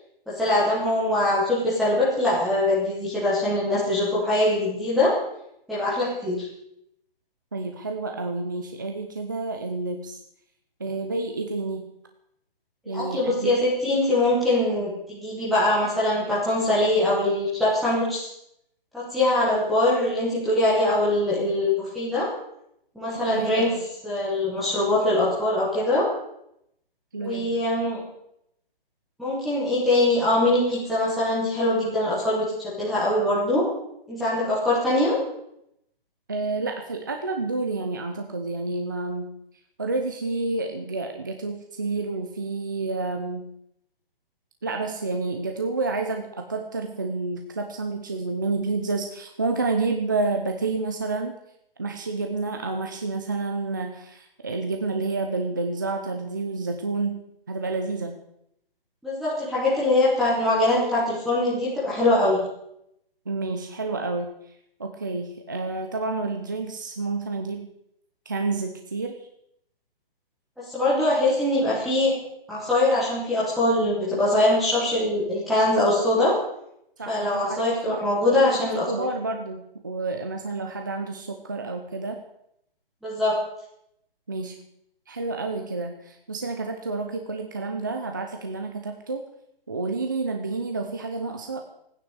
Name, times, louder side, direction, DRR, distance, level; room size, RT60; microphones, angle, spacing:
voice 1, 0.3-5.1 5.7-6.5 12.8-18.3 18.9-22.3 22.9-23.7 24.0-26.1 27.2-28.0 29.2-33.6 34.1-35.2 59.0-62.4 70.7-72.1 72.5-76.3 77.1-79.0 83.0-83.4, left 1 dB, ahead, -11 dB, 1.0 m, -23 dB
voice 2, 7.5-10.2 10.8-11.9 12.9-13.5 23.3-23.8 27.1-27.6 36.3-39.3 39.8-43.4 44.6-51.3 51.8-58.2 63.3-67.7 68.3-69.2 77.0-82.2 84.3-84.6 85.1-89.2 89.7-91.6, right 3 dB, 20° right, 4 dB, 0.7 m, -29 dB
15.0 x 9.9 x 8.0 m, 0.76 s
hypercardioid pair, 180°, 29 cm